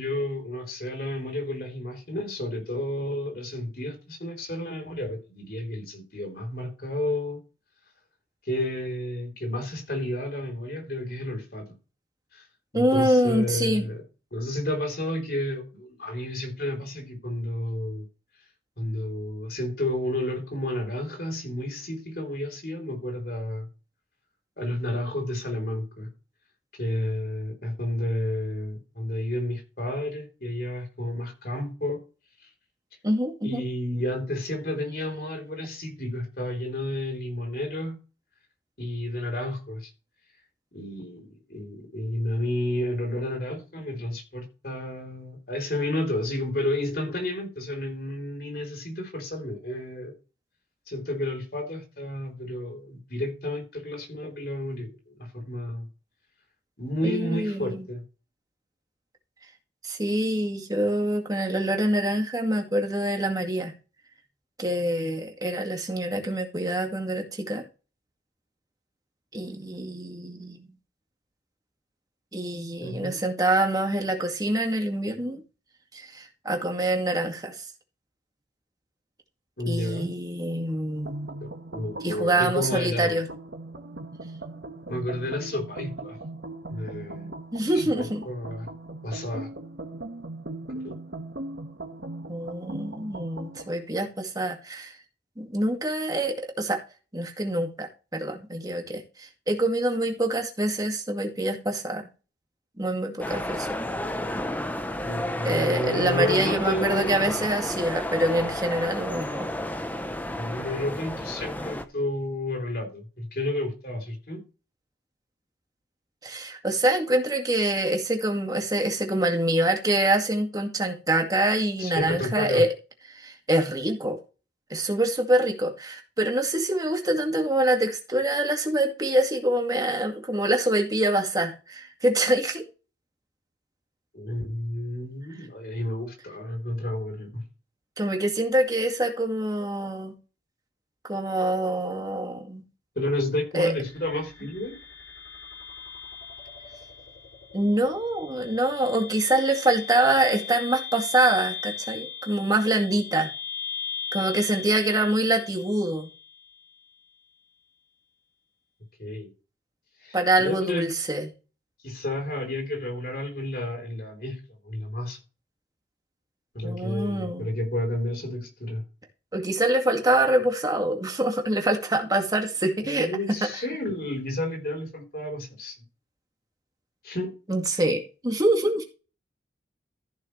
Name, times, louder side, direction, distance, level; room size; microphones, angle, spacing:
voice 1, 0.0-7.4 8.4-11.7 12.3-12.5 12.7-14.0 14.3-18.1 18.8-23.7 24.6-26.1 26.8-32.0 32.4-32.5 33.4-38.0 38.8-39.9 40.7-50.1 50.9-55.9 56.8-58.0 72.8-73.2 79.6-80.1 81.4-83.2 84.9-86.2 86.7-87.3 87.8-88.7 89.0-89.5 90.7-90.9 105.0-107.5 110.4-114.4 121.8-122.6 134.1-137.4 143.0-144.8 159.0-159.3 160.0-160.9 161.8-165.2 166.5-168.8 172.8-175.8 177.0-177.3, left 1 dB, 55° left, 3.8 m, -31 dB
voice 2, 12.7-13.9 33.0-33.6 57.0-57.9 59.8-63.8 64.6-67.6 69.3-70.6 72.3-75.4 75.9-77.6 79.7-81.3 82.0-83.3 87.5-88.2 92.3-94.9 95.4-96.8 97.1-102.0 102.8-103.7 105.4-109.5 116.2-122.7 123.1-124.2 124.7-132.6 138.0-140.1 141.1-142.6 143.5-143.7 147.5-153.3 154.1-156.1 160.1-161.3 166.6-167.5 169.3-173.4 177.5-178.8, right 1 dB, 20° right, 2.1 m, -25 dB
sound 1, 81.0-93.7, right 2 dB, 80° right, 1.7 m, -39 dB
Carrousel du Louvre, 103.2-111.9, left 1 dB, 10° left, 0.8 m, -32 dB
sound 2, 143.7-156.7, left 7 dB, 80° left, 5.5 m, -39 dB
14.5 x 6.5 x 3.3 m
head